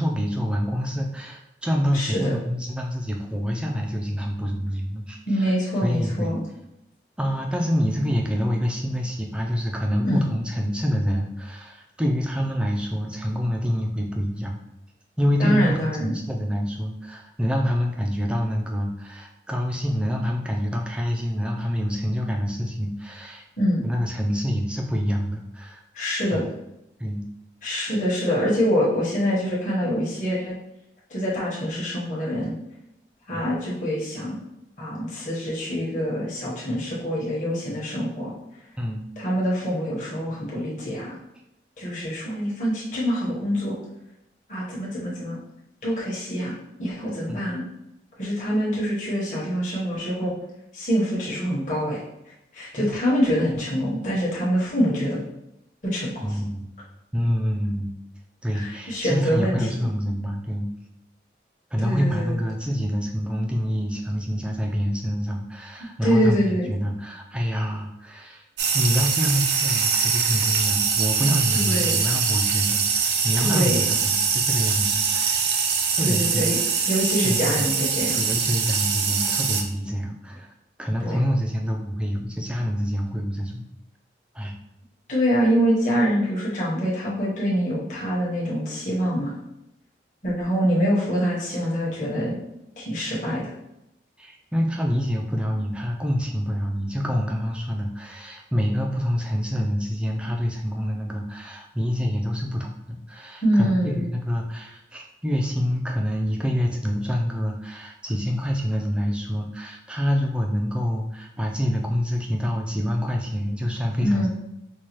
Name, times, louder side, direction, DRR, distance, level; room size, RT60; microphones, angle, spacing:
voice 1, 0.0-6.4 7.2-14.6 15.2-23.4 23.8-25.8 26.3-26.4 27.0-27.2 33.3-33.4 38.8-39.1 47.3-47.4 52.8-52.9 56.2-56.7 57.1-57.9 58.4-60.7 61.7-68.4 68.7-76.5 76.8-76.9 77.2-77.7 78.2-80.5 80.8-83.6 84.3-84.5 94.2-114.3, equal, 5° right, 0 dB, 0.4 m, -26 dB
voice 2, 1.9-2.3 5.3-6.4 10.0-10.2 15.4-16.1 23.6-23.8 25.9-26.4 27.6-30.5 31.1-32.6 33.3-34.4 34.8-38.3 39.2-41.2 41.8-43.7 44.5-45.4 45.8-47.6 48.2-50.3 50.7-52.0 52.5-55.2 55.8-56.3 58.5-59.8 61.8-62.4 66.0-66.7 71.5-72.0 73.4-73.9 76.0-76.6 76.9-78.2 81.0-81.2 85.1-89.3 90.2-92.4 92.8-93.5 103.4-104.1 114.0-114.3, equal, 45° left, -6 dB, 1.1 m, -25 dB
aspirin tablet dissolves in water, 68.6-79.6, right 6 dB, 75° right, 0.5 m, -23 dB
4.6 x 2.3 x 2.9 m, 0.86 s
head